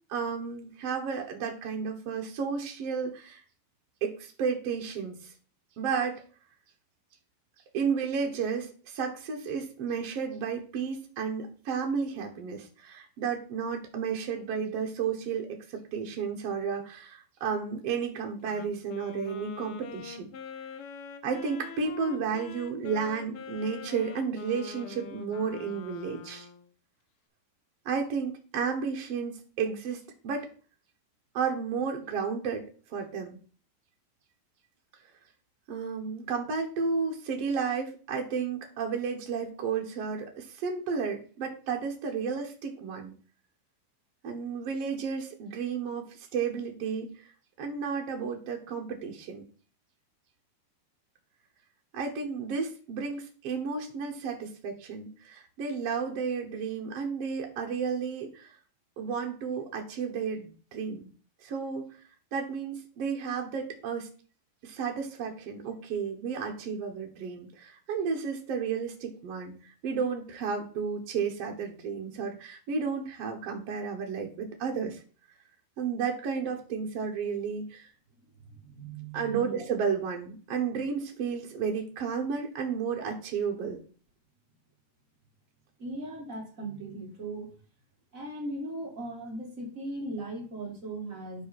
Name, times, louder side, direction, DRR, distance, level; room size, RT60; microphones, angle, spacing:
voice 1, 0.1-3.4 4.0-5.3 5.8-6.2 7.7-20.3 21.2-26.5 27.9-30.5 31.3-33.4 35.7-43.1 44.2-47.2 47.6-49.4 51.9-58.5 59.0-61.1 61.4-62.0 62.3-64.1 64.6-69.6 69.8-75.0 75.8-77.9 79.1-83.8, right 6 dB, 55° right, 1 dB, 2.0 m, -32 dB
Wind instrument woodwind instrument, 18.4-26.7, left 6 dB, 85° left, 1.2 m, -44 dB
voice 2, 78.5-79.7 85.8-87.5 88.1-91.5, right 2 dB, 35° right, 1 dB, 1.6 m, -38 dB
11.0 x 5.1 x 4.2 m, 0.38 s
omnidirectional pair, 3.9 m